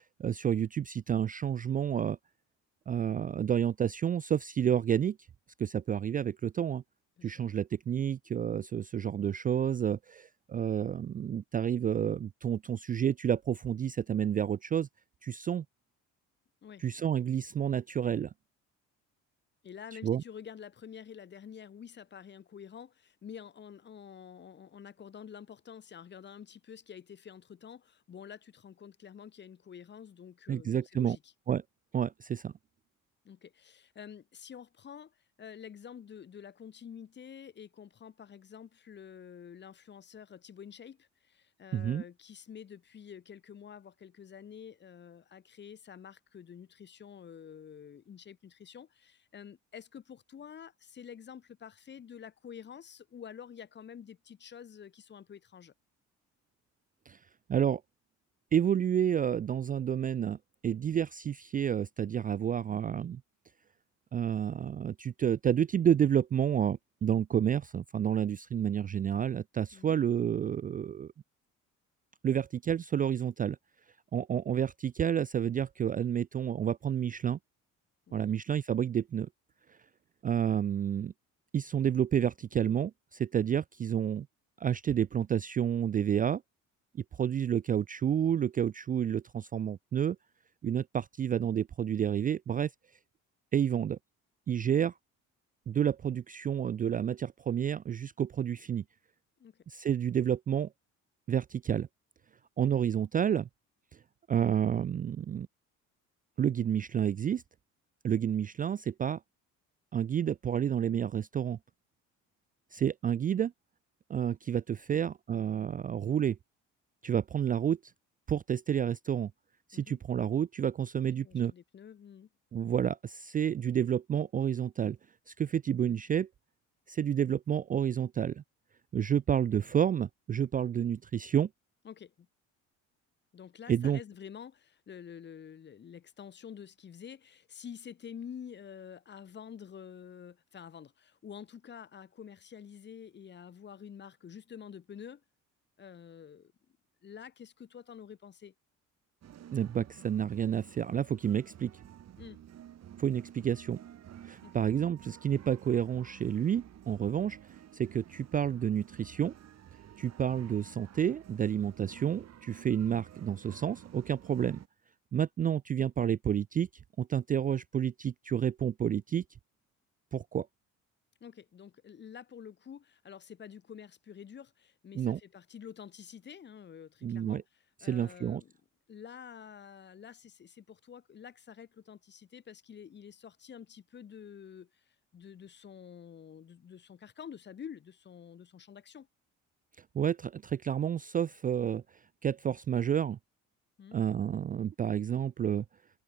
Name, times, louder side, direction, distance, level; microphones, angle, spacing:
voice 1, 0.2-2.2 2.9-5.2 5.6-6.8 7.2-14.9 15.2-15.6 16.8-18.3 20.0-20.2 30.5-31.2 31.5-31.6 31.9-32.5 41.7-42.0 57.1-57.2 57.5-57.8 58.5-60.4 60.6-63.2 64.1-71.1 72.2-73.6 74.1-77.4 78.1-79.3 80.2-81.1 81.5-84.3 84.6-86.4 87.2-90.2 90.6-92.7 93.5-94.0 94.5-94.9 95.7-98.8 99.7-100.7 101.3-101.9 102.6-103.5 104.3-105.5 106.4-107.4 108.0-109.2 109.9-111.6 112.7-113.5 114.1-116.4 117.0-117.8 118.3-119.3 119.7-121.5 122.5-125.0 125.3-126.3 126.9-128.4 128.9-131.5 133.7-134.0 149.5-151.7 153.0-153.8 154.2-157.4 157.7-159.3 160.0-164.6 165.1-166.7 167.0-169.2 170.1-170.5 174.9-175.2 177.0-177.4 177.8-178.4 189.9-191.8 192.2-193.2 193.9-195.6, right 9 dB, 30° right, 0.3 m, -30 dB
voice 2, 19.6-31.3 33.2-55.7 69.7-70.0 78.1-78.4 94.6-94.9 99.4-99.6 114.9-115.1 119.7-120.0 121.2-122.3 131.8-132.3 133.3-145.2 145.8-146.5 147.0-148.5 152.2-152.4 154.4-154.6 171.2-177.4 177.8-178.5 178.9-184.7 185.1-189.1 193.8-194.0, left 8 dB, 35° left, 1.1 m, -48 dB
sound 1, 149.2-164.7, right 11 dB, 55° right, 5.9 m, -52 dB
cardioid pair, 115°, 31 cm